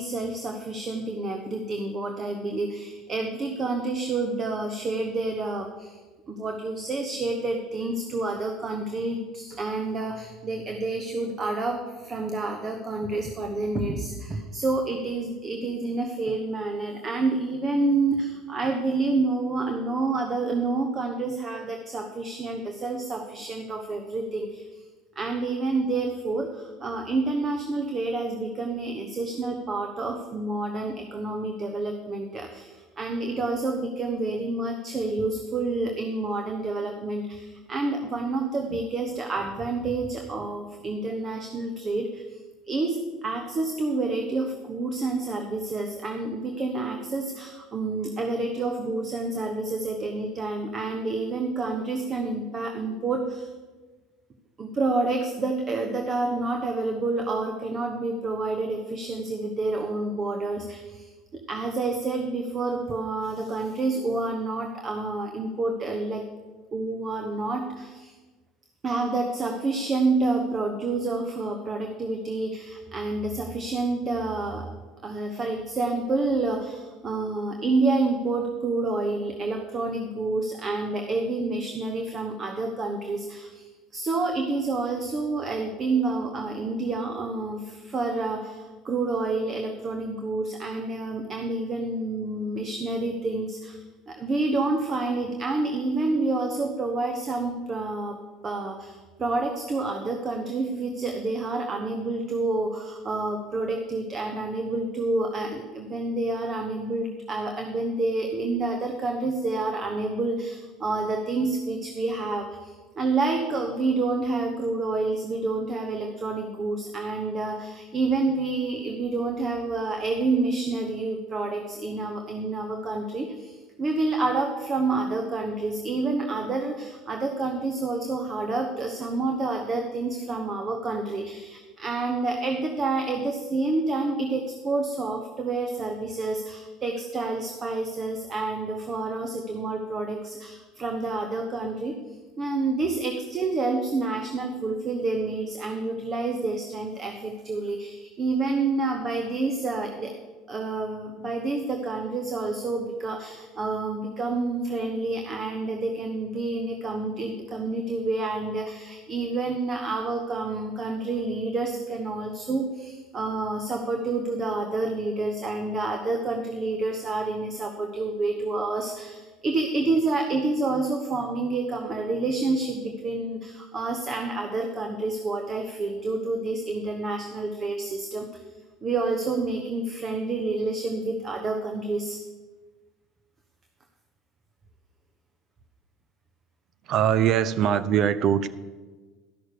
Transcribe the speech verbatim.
self-sufficient in everything. What I believe, every country should uh, share their uh, what you say share their things to other countries, and uh, they they should adopt from the other countries for their needs. So it is it is in a fair manner, and even I believe no one- no other no countries have that sufficient self sufficient of everything. And even therefore, uh, international trade has become an essential part of modern economic development, uh, and it also became very much uh, useful in modern development. And one of the biggest advantage of international trade is access to variety of goods and services, and we can access um, a variety of goods and services at any time, and even countries can impa- import products that uh, that are not available or cannot be provided efficiency with their own borders. As I said before, uh, the countries who are not uh, import uh, like who are not have that sufficient uh, produce of uh, productivity and sufficient uh, uh, for example, uh, uh, India import crude oil, electronic goods and heavy machinery from other countries. So it is also helping uh, uh, India uh, for uh, crude oil, electronic goods and um, and even machinery things. We don't find it, and even we also provide some uh, uh, products to other countries which they are unable to uh, product it, and unable to uh, when they are unable uh, and when they in the other countries they are unable uh, the things which we have. And like uh, we don't have crude oils, we don't have electronic goods, and uh, even we we don't have uh, heavy machinery products in our in our country. We will adopt from other countries. Even other other countries also adopt some of the other things from our country. And at the time at the same time it exports software services, textiles, spices and pharmaceutical products from the other country. And this exchange helps national fulfill their needs and utilize their strength effectively. Even uh, by this uh, the- uh, by this the countries also become uh, become friendly, and they can be in a community community way. And even our com- country leaders can also uh, supportive to the other leaders, and the other country leaders are in a supportive way to us. It, i- it is a, it is also forming a, com- a relationship between us and other countries, what I feel, due to this international trade system. We also making friendly relation with other countries. Uh, yes, Madhvi, I totally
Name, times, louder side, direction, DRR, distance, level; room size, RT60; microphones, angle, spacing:
voice 1, 0.0-6.0 6.3-24.8 25.2-42.4 42.7-53.5 54.6-66.2 66.7-68.2 68.8-74.7 75.0-98.2 98.4-150.1 150.5-178.4 178.8-182.2, right 3 dB, 35° right, 4 dB, 1.1 m, -28 dB
voice 2, 186.8-188.5, right 9 dB, 55° right, 16 dB, 0.6 m, -22 dB
12.0 x 6.2 x 6.7 m, 1.3 s
supercardioid pair, 100°, 0 cm